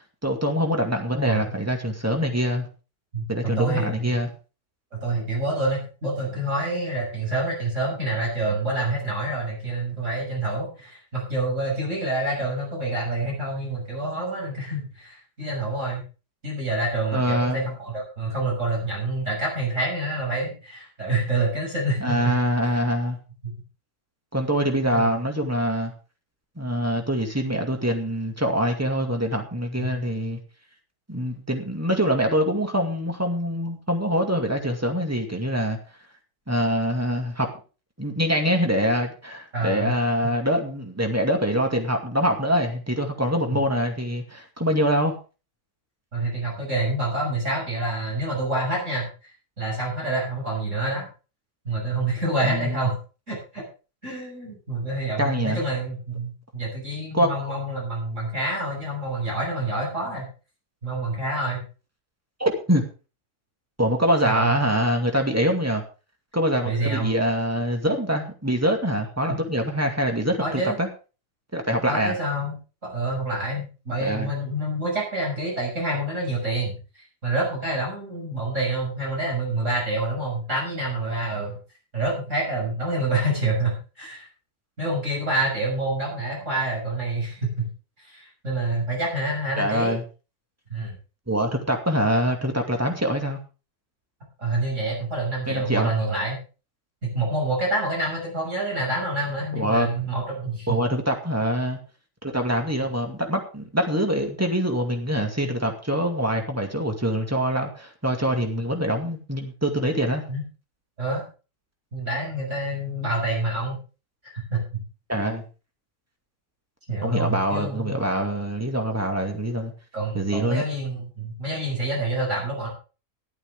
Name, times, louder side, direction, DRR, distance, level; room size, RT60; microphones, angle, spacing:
voice 1, 0.2-2.7 3.3-4.3 17.1-17.7 22.0-23.2 24.3-25.9 26.6-30.4 31.1-35.8 36.5-37.5 38.0-45.2 52.4-52.8 55.2-55.6 57.1-57.5 62.4-62.9 63.8-65.8 66.3-70.9 71.5-72.1 74.0-74.3 89.6-90.0 91.3-93.4 95.5-95.9 99.5-99.9 100.7-101.8 102.2-110.2 115.1-115.4 117.0-119.7 120.1-120.6, equal, 10° right, 3 dB, 2.2 m, -24 dB
voice 2, 1.1-1.5 3.1-4.2 4.9-16.0 16.4-22.4 23.4-23.5 24.9-25.1 29.8-29.9 39.5-39.9 43.5-43.6 46.1-51.1 51.6-53.0 53.3-53.6 54.0-60.2 60.8-61.6 64.2-64.6 66.6-67.1 70.4-70.8 71.9-72.5 72.8-81.6 81.9-84.3 84.8-87.7 88.0-90.0 90.7-91.0 94.4-96.4 97.0-100.8 110.3-110.4 111.0-111.2 111.9-113.8 114.2-114.6 116.9-118.0 119.9-122.7, right 2 dB, 50° right, -3 dB, 7.0 m, -27 dB
14.5 x 12.0 x 3.7 m, 0.34 s
omnidirectional pair, 1.7 m